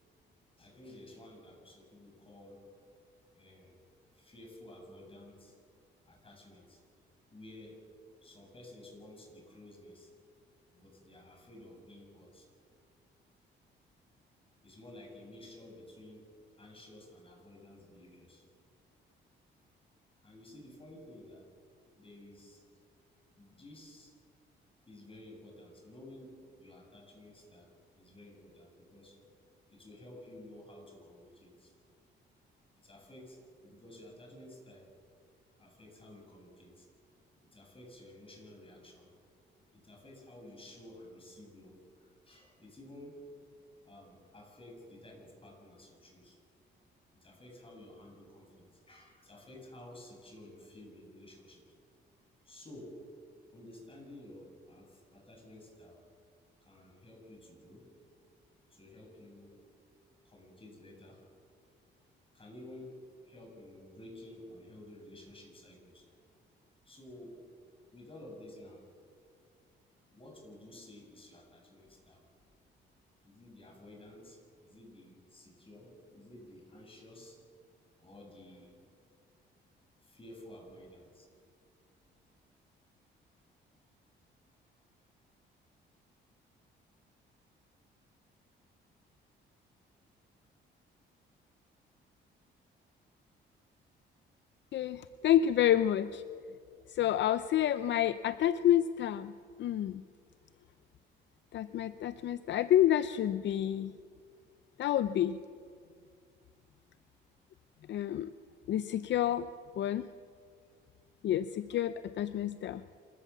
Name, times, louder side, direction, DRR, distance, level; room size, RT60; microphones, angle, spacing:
voice 1, 0.6-2.8 3.3-3.8 4.1-5.5 6.0-6.8 7.3-7.9 8.2-10.1 10.7-12.5 14.6-18.5 20.2-21.5 21.9-22.6 23.4-24.1 24.8-29.2 29.7-31.7 32.7-34.9 35.6-36.9 37.4-39.1 39.7-43.2 43.8-46.4 47.2-51.7 52.4-53.0 53.5-56.0 56.6-57.9 58.7-59.5 60.2-61.2 62.3-66.1 66.8-67.4 67.9-68.8 70.1-72.2 73.2-77.4 78.0-78.8 80.0-81.3, left 1 dB, 25° left, 0 dB, 7.8 m, -53 dB
voice 2, 94.7-96.2 96.9-99.3 99.6-100.0 101.5-103.9 104.8-105.4 107.9-108.3 108.7-109.5 109.8-110.1 111.2-112.8, left 11 dB, 65° left, 14 dB, 0.6 m, -29 dB
27.0 x 15.0 x 7.3 m, 2.2 s
cardioid pair, 90°, 20 cm